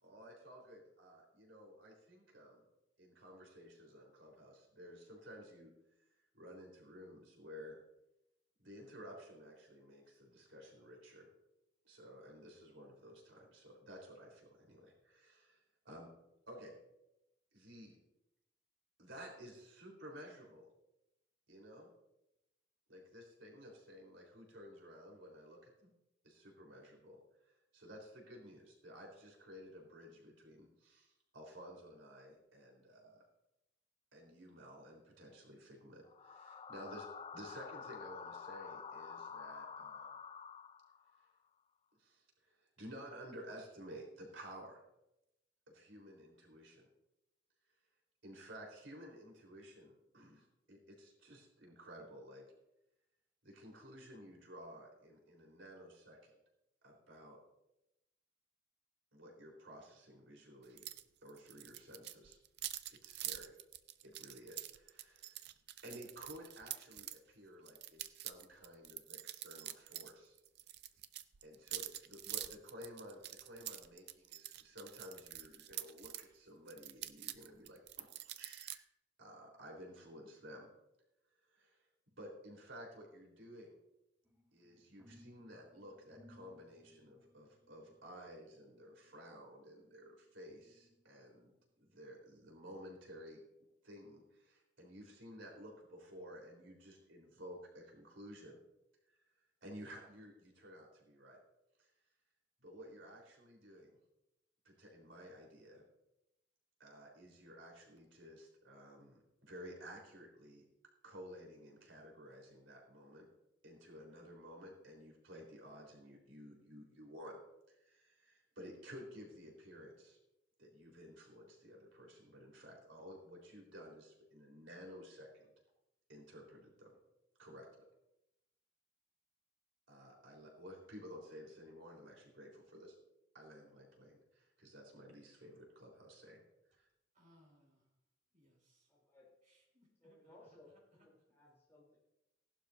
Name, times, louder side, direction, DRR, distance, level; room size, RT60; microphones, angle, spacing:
voice 1, 0.0-2.6 3.0-5.7 6.3-7.8 8.6-11.3 11.8-16.1 16.5-16.7 17.5-18.0 19.0-20.7 21.5-21.9 22.9-25.9 26.2-33.2 34.1-37.1 37.3-40.1 42.0-44.8 45.7-46.8 48.2-52.4 53.4-56.3 56.8-57.4 59.1-60.8 61.2-62.4 62.9-63.6 64.0-65.4 65.8-70.3 71.4-78.1 78.4-78.8 79.2-80.7 81.5-81.8 82.2-83.7 84.5-91.5 91.8-93.4 93.8-98.6 99.6-101.4 101.8-101.9 102.6-104.0 104.6-105.8 106.8-110.6 111.0-113.3 113.6-117.4 117.7-120.2 120.6-125.5 126.1-126.9 127.4-127.7 129.9-133.0 133.3-136.4 136.7-136.9, equal, 80° right, -1 dB, 3.8 m, -54 dB
sound 1, 36.1-41.2, left 6 dB, 30° left, 0.4 m, -49 dB
sound 2, 60.8-61.0 61.3-67.2 67.7-70.1 70.4-76.3 76.7-78.8, right 13 dB, 60° right, 0.5 m, -46 dB
sound 3, 84.2-90.0 90.5-91.6 92.1-92.3, left 1 dB, 10° right, 1.5 m, -66 dB
voice 2, 137.1-137.9 138.3-138.9 139.4-140.6 140.9-141.1, left 1 dB, 45° right, -3 dB, 5.1 m, -70 dB
voice 3, 138.9-139.3 140.0-142.0, left 1 dB, 15° left, -6 dB, 3.2 m, -63 dB
17.5 x 11.5 x 2.6 m, 0.88 s
head